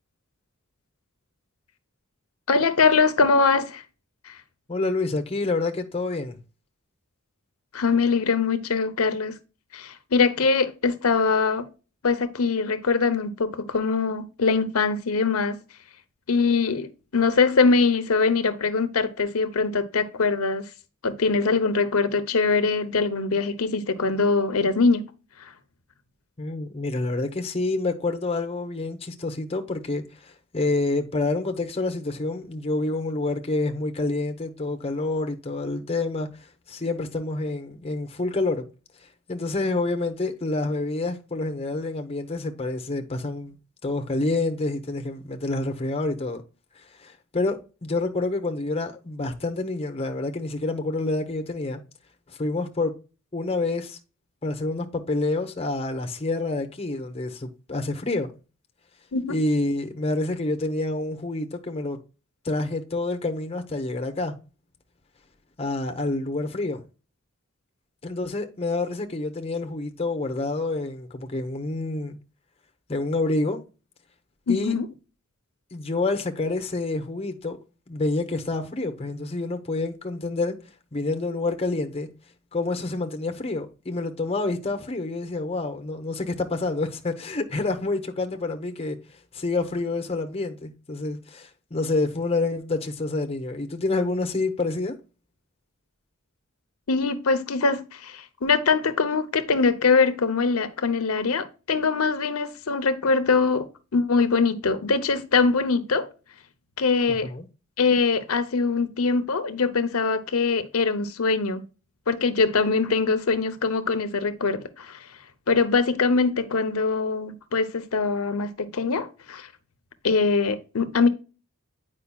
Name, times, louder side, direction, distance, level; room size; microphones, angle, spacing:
voice 1, 2.5-3.8 4.3-4.4 7.7-9.4 9.7-11.7 12.0-15.6 16.3-20.7 21.0-25.0 25.4-25.5 59.1-59.4 74.5-74.9 96.9-106.1 106.8-107.3 107.8-111.6 112.1-115.1 115.5-119.5 120.0-121.1, left 4 dB, 80° left, 0.7 m, -23 dB
voice 2, 4.7-6.4 26.4-36.3 36.7-38.6 39.3-43.6 43.8-46.4 47.0-51.8 52.4-52.9 53.3-54.0 54.4-58.3 59.3-62.0 62.4-64.4 65.6-66.8 68.0-72.2 72.9-73.6 74.5-74.8 75.7-77.6 77.9-80.6 80.9-82.1 82.5-89.0 89.3-94.9 107.1-107.5, left 2 dB, 30° left, 0.8 m, -28 dB
8.5 x 5.0 x 2.2 m
head